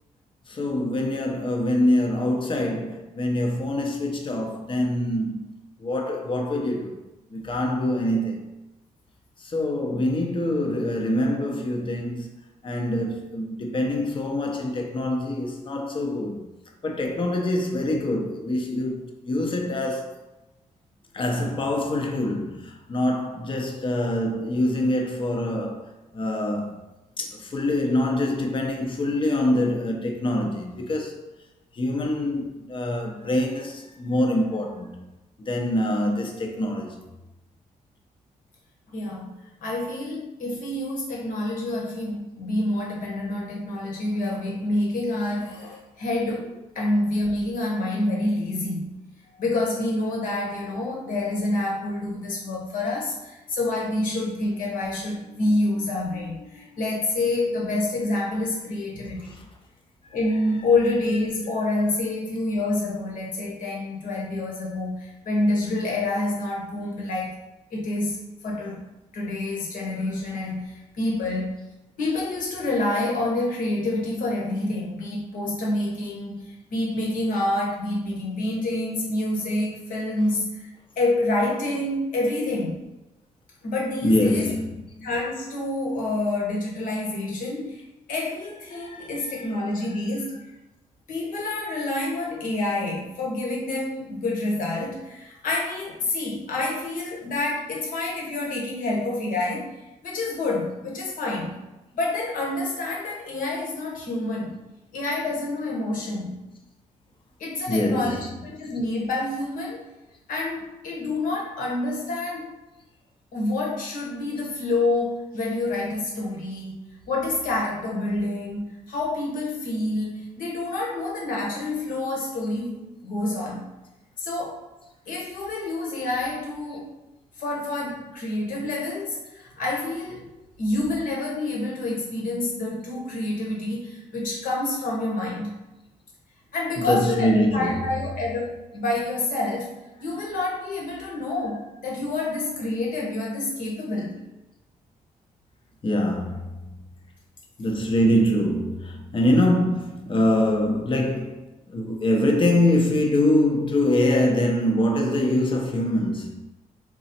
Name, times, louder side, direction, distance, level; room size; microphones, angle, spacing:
voice 1, 0.5-5.4 5.8-7.0 7.3-8.5 9.4-12.3 12.6-16.4 16.8-20.2 21.1-26.8 27.2-31.3 31.7-35.0 35.5-37.0 55.3-55.4 56.1-56.2 56.5-56.6 59.3-59.4 84.0-85.1 88.7-89.3 107.7-108.4 136.8-137.8 145.8-146.9 147.6-156.5, left 1 dB, 35° left, 0.8 m, -24 dB
voice 2, 38.9-49.0 49.4-59.4 60.1-67.4 67.7-68.2 68.4-68.9 69.1-71.6 72.0-80.7 81.0-82.8 83.6-84.5 85.0-87.8 88.1-90.3 91.1-99.8 100.0-101.7 101.9-104.6 104.9-106.5 107.4-109.9 110.3-112.5 113.3-123.7 124.2-124.6 125.1-126.9 127.4-130.3 130.6-135.6 136.5-144.2, left 2 dB, 80° left, 1.3 m, -27 dB
4.0 x 2.3 x 4.3 m
cardioid pair, 80°, 14 cm